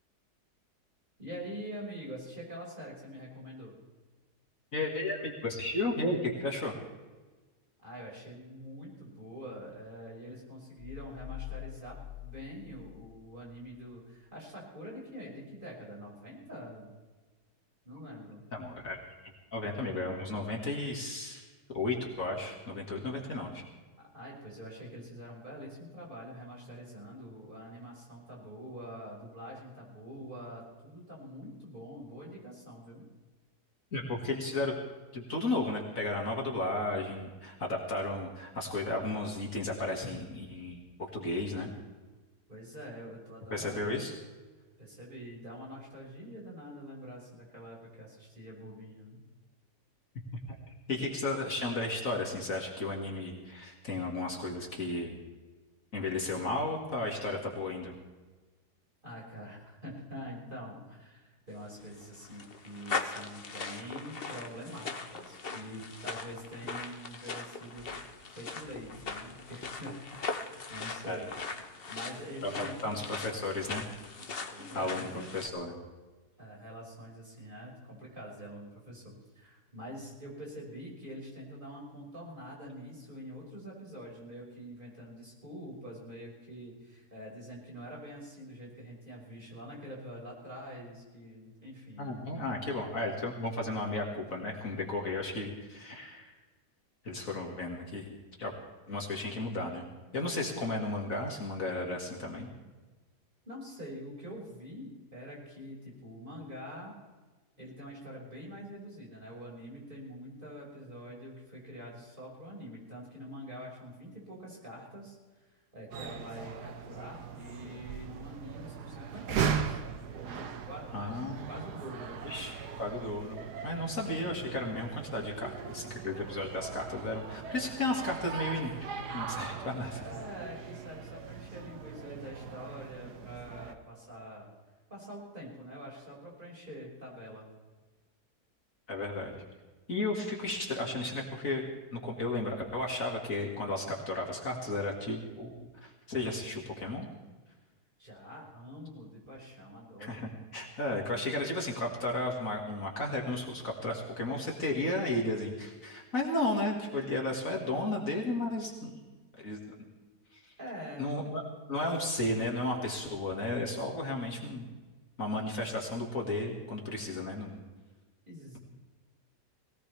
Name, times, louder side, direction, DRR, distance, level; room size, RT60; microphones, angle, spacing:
voice 1, 1.2-3.7 7.8-16.9 17.9-18.4 24.0-33.0 42.5-44.0 44.8-49.2 59.0-71.3 71.7-73.0 74.5-75.3 76.4-92.3 103.5-106.9 107.6-119.8 120.2-122.2 130.0-134.5 134.9-137.5 148.0-150.2 160.6-161.1 168.3-168.6, equal, 30° right, -4 dB, 5.8 m, -45 dB
voice 2, 4.7-6.7 18.5-19.0 19.5-21.4 21.7-23.6 33.9-34.8 35.1-41.7 43.5-44.1 50.9-55.2 55.9-57.9 71.1-71.2 72.4-73.8 74.7-75.1 75.3-75.8 92.0-96.3 97.0-98.1 98.4-98.5 98.9-99.8 100.1-102.5 120.9-121.6 122.2-123.4 123.6-128.8 129.1-130.0 138.9-139.4 139.9-141.6 141.9-147.1 150.0-159.0 159.4-159.6 160.3-160.5 161.0-161.4 161.7-164.7 165.2-167.6, left 2 dB, 55° left, 0 dB, 2.5 m, -34 dB
sound 1, 10.8-13.8, left 13 dB, 70° left, 1.3 m, -45 dB
sound 2, 61.6-75.5, left 4 dB, 40° left, 1.2 m, -40 dB
sound 3, 115.9-133.7, right 7 dB, 80° right, 1.6 m, -39 dB
21.5 x 18.0 x 3.4 m, 1.3 s
omnidirectional pair, 1.7 m